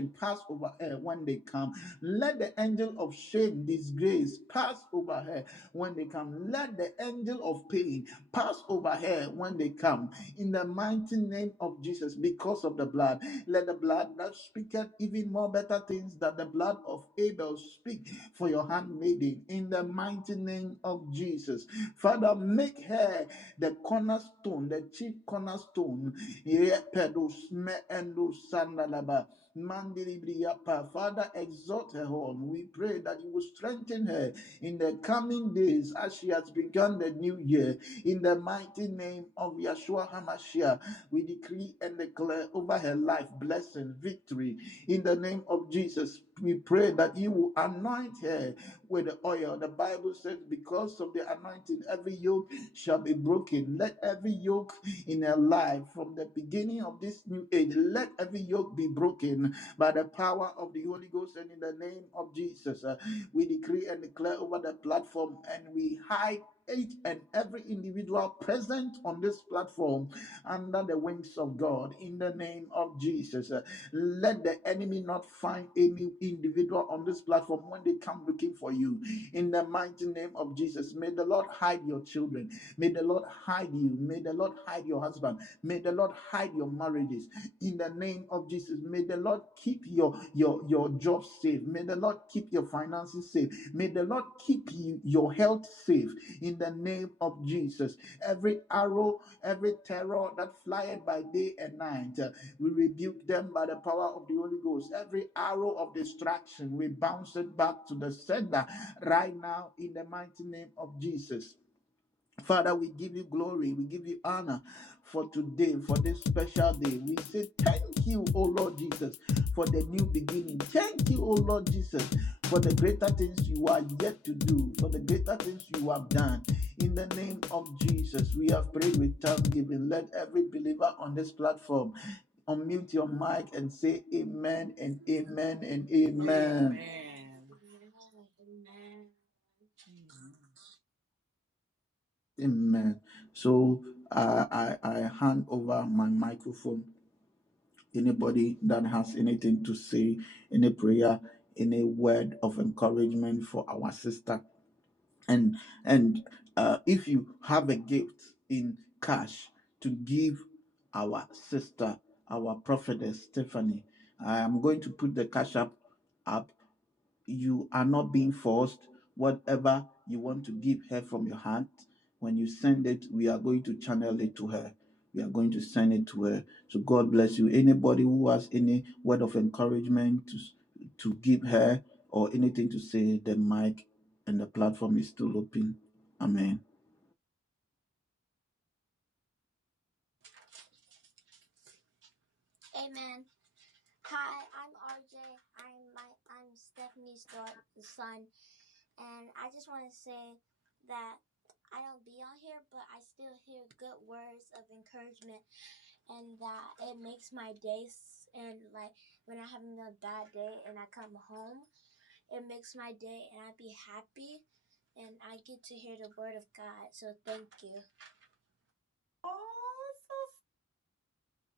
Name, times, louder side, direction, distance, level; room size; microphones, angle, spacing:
voice 1, 0.0-29.3 29.6-111.5 112.4-132.2 132.5-136.8 142.4-146.9 147.9-154.5 155.3-158.8 159.0-159.5 159.8-160.6 160.9-162.0 162.3-165.7 166.3-166.4 167.3-171.7 172.2-174.7 175.1-180.5 180.8-181.8 182.1-183.8 184.3-185.8 186.2-186.6, left 2 dB, 15° left, 0.3 m, -31 dB
sound 1, 115.9-129.5, left 5 dB, 85° left, 0.4 m, -30 dB
voice 2, 135.0-135.6 136.2-137.5 139.8-140.7 190.2-191.0 191.3-192.1 192.6-193.2 193.6-200.4 200.8-201.2 201.7-214.4 215.0-218.2, right 4 dB, 55° right, 0.8 m, -47 dB
voice 3, 136.8-137.3 137.6-139.1 219.2-220.4, right 4 dB, 85° right, 1.1 m, -46 dB
2.9 x 2.5 x 2.6 m
head